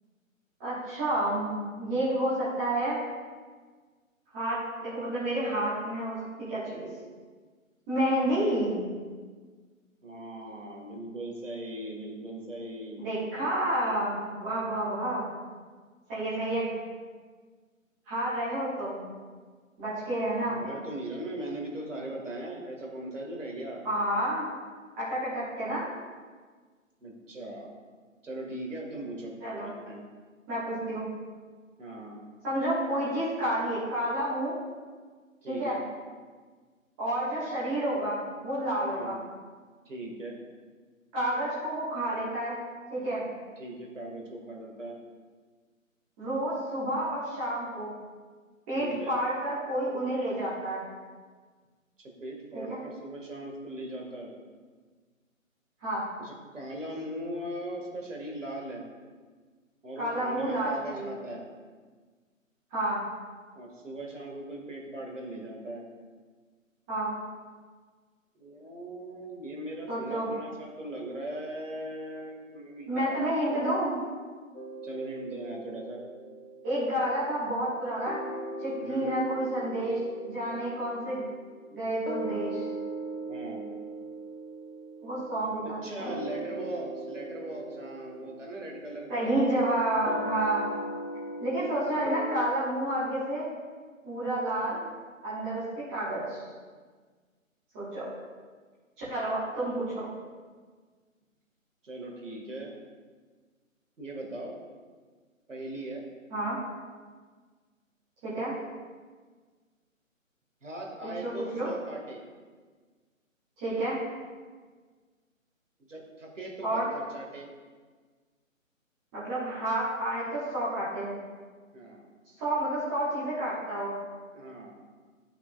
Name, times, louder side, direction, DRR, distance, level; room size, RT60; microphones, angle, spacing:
voice 1, 0.6-3.0 4.3-6.2 6.5-6.9 7.9-8.8 13.0-15.3 16.1-16.7 18.1-19.1 19.8-20.6 23.8-24.5 25.0-25.9 29.4-29.7 30.5-31.1 32.4-34.6 35.4-35.8 37.0-39.2 41.1-42.6 42.9-43.2 46.2-47.9 48.7-50.8 52.7-52.8 55.8-56.1 60.0-61.1 62.7-63.0 66.9-67.2 69.9-70.3 72.9-73.9 76.6-78.2 78.6-81.2 81.7-82.7 85.0-86.1 89.1-90.7 91.4-93.5 94.0-94.9 95.2-96.4 97.7-98.1 99.1-100.1 106.3-106.6 108.2-108.5 111.2-111.7 113.6-114.0 116.6-116.9 119.1-121.1 122.4-123.9, right 1 dB, 10° right, -11 dB, 1.0 m, -30 dB
voice 2, 10.0-13.0 20.5-23.8 27.0-27.7 28.2-30.0 31.8-32.2 35.4-35.8 38.9-39.2 39.9-40.4 43.6-45.0 48.7-49.2 52.2-54.3 56.2-58.8 59.8-61.4 63.5-65.9 68.4-73.2 73.5-73.8 74.8-76.0 78.8-79.2 83.3-83.7 85.6-89.8 90.4-90.9 94.6-94.8 101.8-102.7 104.0-104.6 105.5-106.0 110.6-112.2 115.9-117.5 121.7-122.1 124.3-124.8, right 1 dB, 65° right, 0 dB, 1.8 m, -39 dB
sound 1, 74.5-77.8 78.1-92.5, right 1 dB, 85° left, 0.9 m, -39 dB
12.0 x 5.7 x 2.3 m, 1.5 s
figure-of-eight pair, 145°, 41 cm